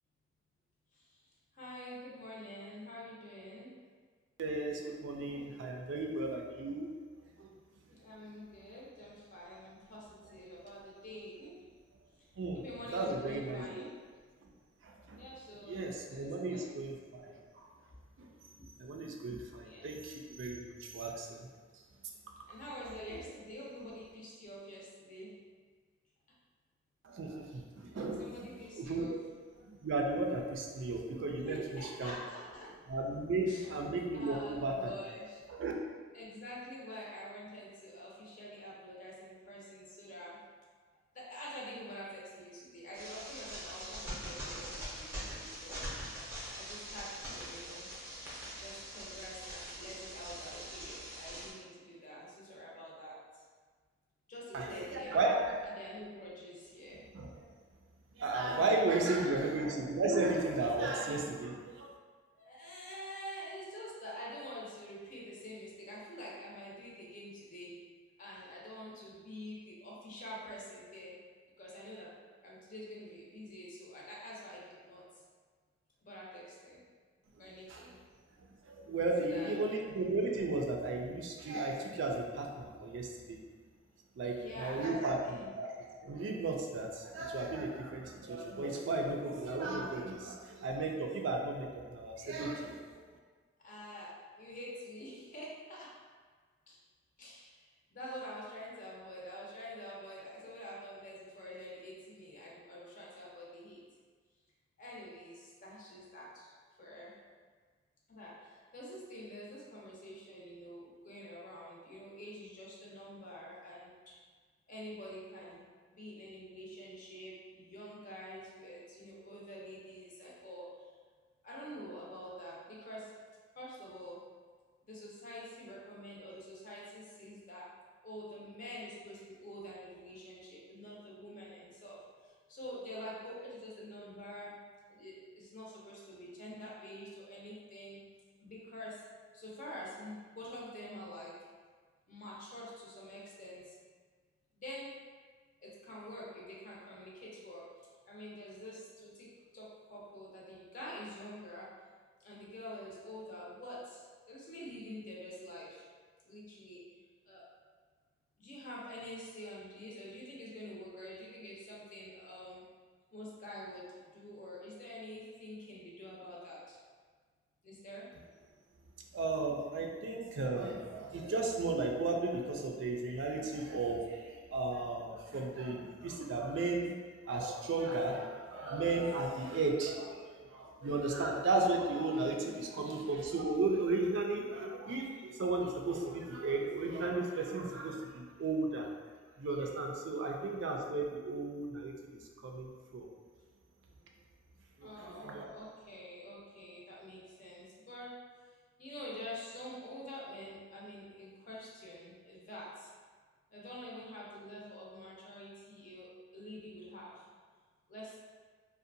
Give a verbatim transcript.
Hi, good morning. How are you doing? Yes, good morning. I'm very well, and you? I'm good. I'm fine. I'm positive about the day. Hope your Hmm, morning that's is a very going nice fine. one. Yeah, so Yes, my it's money is going going fine. My money is going fine. Thank yes. you very much for asking. And how was your yesterday? Hope nobody pissed you off yesterday. Did somebody piss you off? You are the one that pissed me off because you let me strand and make and make me work Oh over time. gosh. Exactly why I wanted to officially apologize in person so that, that as I didn't even bother texting you today. I, there was a point of time I was kind of scared to text you yesterday, so I just had to, you know, just converse and let it out that okay, I didn't mean to do that. So sorry about that. Just yesterday, Why? and there are no grudges here. Uh, why were you saying you were not going to? Did I say anything that was yesterday? Eh, it's just that I don't want to repeat the same mistake. I feel like I might do it again today, and I don't want to be the official person there because I know that um today's going to be a busy day. So I, that, that's why I did not bother texting or anything, Well, so the, that the only the only thing was that I used to I took you as a partner for yesterday, like my yeah. real partner. Believe not that it would have been a different situation, but it's fine, no problem. I won't hold grudges. I met up. If I had not met up now, I've said okay. Uh, you hate me. That's what I was trying to avoid. I was trying to avoid that. Somebody I've not met before and then hates me. I, I was trying to avoid the hate. Anyways, that's just that for that. There's this thing, there's this conversation, you know, going around. You know, age is just a number and anybody can be in any relationship, young guys with, you know, older ladies and all. I don't know about that because first of all, the society recommend or the society says that oh the man is supposed to be older in the relationship, not the woman himself. So they're like, oh, it is just a number. It- It's not supposed to be gender based or anything because so far as m- both of them are like matured to some extent, then it can work if they can communicate well. I mean, there's this to TikTok couple that the guy is younger and the girl is older, but they're literally living their best life. Literally. Uh, do you have any say on this, or do you think it's going to work, or do you think it's something um most guy would do, or is there any thinking they do about that? Is there? Um, I think uh, it's just more like probably because of the reality of uh, from the this thing that men are stronger, men are the head. You understand? That's where the whole narrative is coming from. So ori- originally, if someone is supposed to be the head, originally this person is supposed to be older. You understand? So I think that's where the whole narrative is coming from. Oh, okay, okay, that makes sense. But you know, there are some older men. I mean, in question that they don't even have the level of maturity a lady would have. Let's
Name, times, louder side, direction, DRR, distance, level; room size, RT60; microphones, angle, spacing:
voice 1, 1.5-3.7 7.9-11.6 12.5-13.9 15.2-16.7 19.3-19.8 22.5-25.3 27.9-29.1 31.4-32.7 33.5-33.7 34.1-35.4 36.1-40.4 41.1-45.8 46.5-47.9 48.6-53.1 54.3-55.2 55.6-57.0 58.9-59.5 62.3-67.7 68.2-71.1 71.6-72.1 72.4-75.0 76.0-76.8 77.4-78.0 79.3-79.6 84.2-85.5 93.6-95.9 96.7-96.8 97.2-97.5 97.9-103.8 104.8-106.5 106.8-107.1 108.1-114.1 114.7-115.6 115.9-120.7 121.4-123.1 123.6-124.2 124.8-127.7 128.0-132.0 132.5-134.5 134.9-138.0 138.4-139.0 139.3-141.3 142.1-143.6 144.5-144.9 145.6-147.6 148.1-149.3 149.5-151.7 152.2-155.8 156.3-156.8 157.3-157.4 158.4-162.6 163.1-166.8 167.6-168.1 182.4-182.8 194.8-198.1 198.8-202.9 203.5-206.1 206.3-207.2 207.9-208.2, equal, 45° left, -4 dB, 0.6 m, -47 dB
voice 2, 4.4-6.9 7.4-7.5 12.4-12.6 12.9-13.6 14.8-15.2 15.7-17.7 18.2-18.3 18.8-21.5 27.0-28.3 28.7-29.2 29.6-31.6 32.0-32.1 32.9-34.9 35.5-35.7 54.5-55.7 57.1-57.4 58.2-61.9 77.7-77.8 78.6-83.4 84.2-93.0 169.1-176.9 177.3-188.9 189.4-191.9 192.4-193.1 194.8-195.5, right 3 dB, 85° right, 1 dB, 0.4 m, -35 dB
sound 1, 42.9-51.5, equal, 15° right, 0.6 m, -44 dB
2.6 x 2.1 x 2.6 m, 1.5 s
head